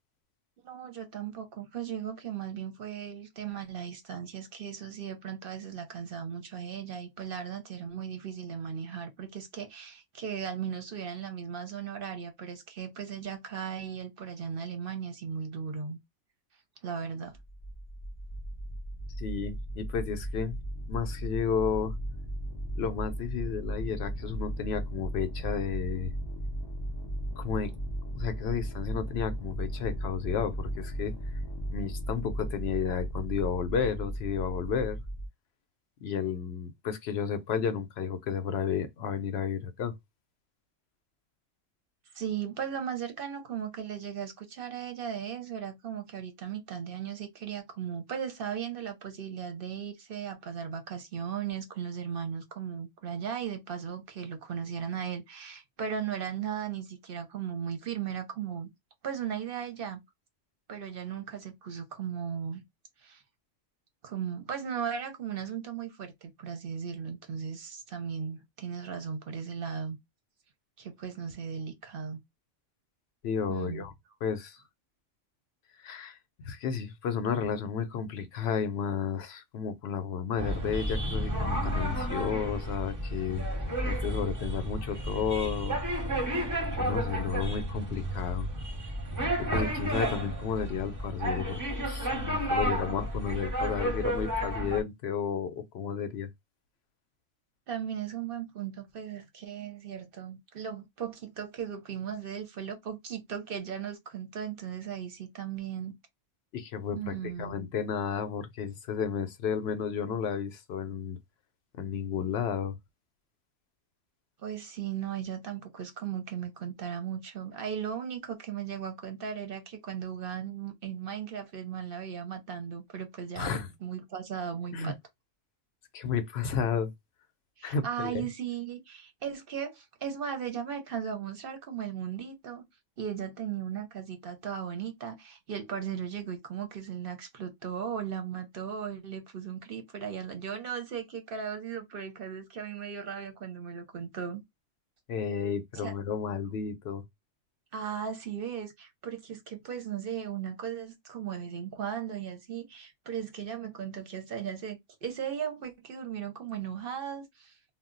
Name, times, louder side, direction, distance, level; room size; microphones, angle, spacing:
voice 1, 0.6-16.0 16.8-17.4 42.1-58.7 59.0-60.0 60.7-62.6 63.0-63.2 64.0-70.0 70.8-72.2 73.5-73.9 97.7-106.0 106.9-107.5 114.4-124.9 127.6-132.7 133.0-144.4 145.7-145.9 147.7-157.6, right 8 dB, 55° right, 0.7 m, -37 dB
sound 1, 17.3-35.3, right 1 dB, 40° left, 0.3 m, -36 dB
voice 2, 19.2-20.6 20.9-21.9 22.8-26.1 27.4-27.7 28.1-31.1 31.7-35.0 36.0-39.9 73.2-73.9 74.2-74.6 75.8-76.2 76.4-83.5 83.9-85.8 86.7-88.5 89.4-96.3 106.5-111.2 111.8-112.8 123.4-123.7 124.7-124.9 125.9-126.9 127.6-128.3 145.1-147.0, left 7 dB, 65° left, 0.8 m, -32 dB
sound 2, 80.4-94.8, right 1 dB, 20° right, 0.7 m, -32 dB
2.3 x 2.1 x 3.7 m
omnidirectional pair, 1.2 m